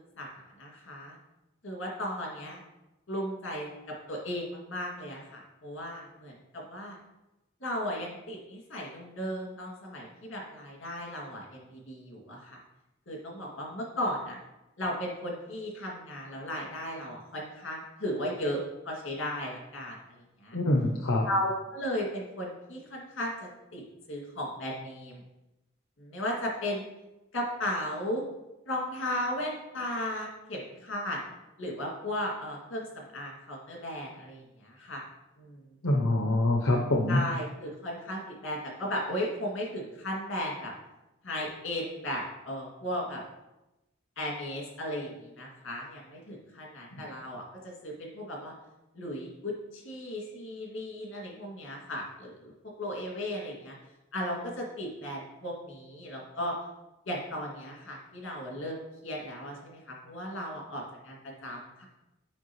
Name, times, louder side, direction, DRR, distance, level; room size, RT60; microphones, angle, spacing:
voice 1, 0.2-1.2 1.6-2.6 3.1-3.7 4.1-7.0 7.6-12.6 13.1-14.4 14.8-18.6 18.8-20.6 21.2-23.8 24.1-25.2 26.0-26.8 27.3-28.2 28.7-31.2 31.6-35.0 35.4-35.6 37.1-40.7 41.2-43.2 44.2-48.5 48.9-52.5 52.8-53.7 54.1-56.5 57.1-61.9, left 1 dB, 70° left, -2 dB, 2.2 m, -36 dB
voice 2, 20.5-21.2 35.8-37.2, left 1 dB, 85° left, 0 dB, 0.8 m, -25 dB
9.0 x 4.9 x 3.1 m, 0.97 s
head